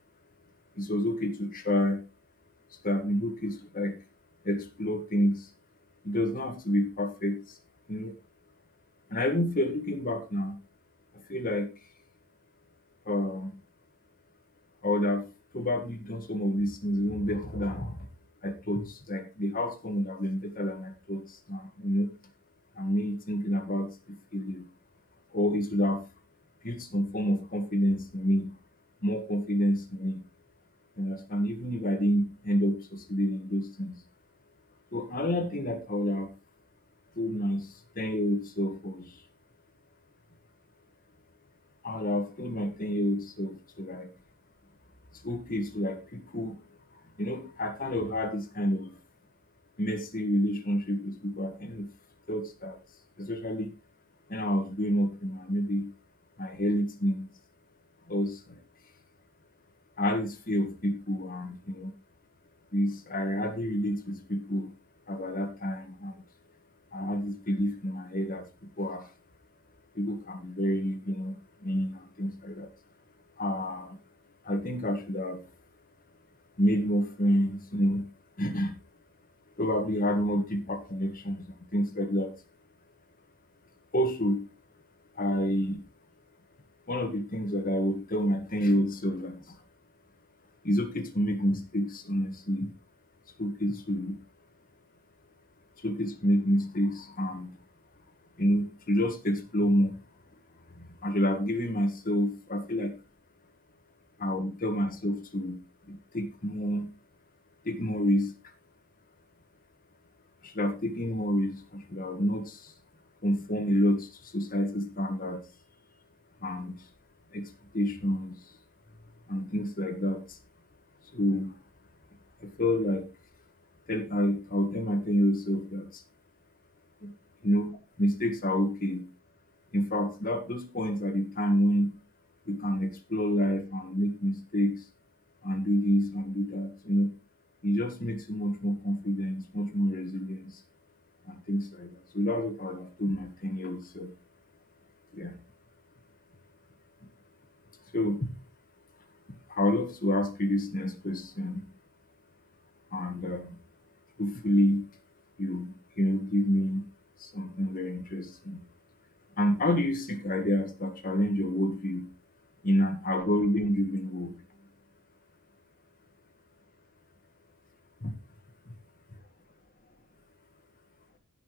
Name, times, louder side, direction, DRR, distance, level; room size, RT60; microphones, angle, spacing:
voice 1, 0.7-2.0 2.7-3.9 4.4-5.5 6.0-7.6 7.9-8.1 9.1-10.6 11.1-11.7 13.0-13.6 14.8-18.1 18.4-22.1 22.7-24.6 25.3-26.0 26.6-28.5 29.0-30.2 31.0-34.0 34.9-36.3 37.1-39.2 41.8-44.1 45.1-46.7 46.9-49.0 49.8-51.9 52.3-52.8 53.2-53.7 54.3-55.9 56.4-57.3 58.1-58.6 60.0-61.9 62.7-64.7 65.1-66.2 66.9-69.1 69.9-72.7 73.4-74.0 74.4-75.5 76.6-78.1 78.4-78.8 79.6-82.3 83.9-84.5 85.1-85.8 86.9-89.6 90.6-92.7 93.4-94.2 95.8-97.6 98.4-100.0 100.6-102.9 104.2-105.6 105.9-106.9 107.6-108.3 110.4-112.7 113.2-115.4 116.4-116.9 117.3-118.6 119.3-120.4 121.1-121.6 122.4-123.1 123.9-126.0 127.0-127.1 127.4-127.7 128.0-129.1 129.7-132.0 132.4-134.8 135.4-137.1 137.6-140.6 141.2-144.1 145.1-145.4 147.0-147.1 147.9-148.3 149.3-151.6 152.9-153.6 154.2-154.9 155.4-156.8 157.2-158.6 159.4-162.1 162.6-164.3 168.0-168.1 168.6-168.7, equal, 40° left, 7 dB, 1.7 m, -29 dB
16.5 x 6.1 x 3.2 m, 0.28 s
head